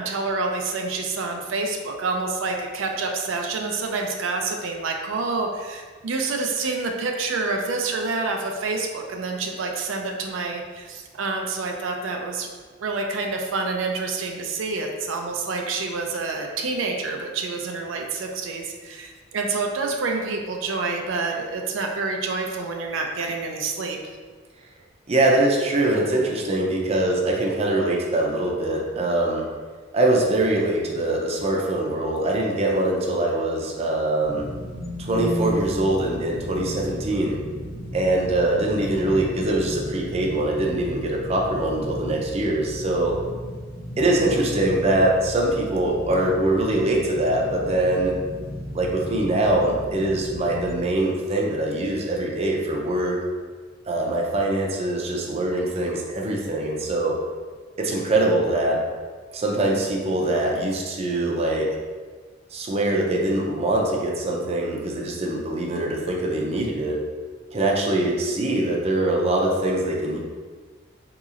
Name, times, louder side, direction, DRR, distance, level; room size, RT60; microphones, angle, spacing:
voice 1, 0.0-12.5 12.8-24.0, right 3 dB, 90° right, 2 dB, 0.4 m, -28 dB
voice 2, 25.1-29.5 29.9-34.5 35.0-37.4 37.9-43.2 44.0-48.2 48.7-53.2 53.9-57.2 57.8-58.8 59.3-61.7 62.5-67.0 67.5-70.2, right 1 dB, 35° right, -1 dB, 0.5 m, -23 dB
sound 1, 34.2-50.8, equal, 50° left, 0.8 m, -34 dB
4.0 x 2.8 x 2.4 m, 1.5 s
head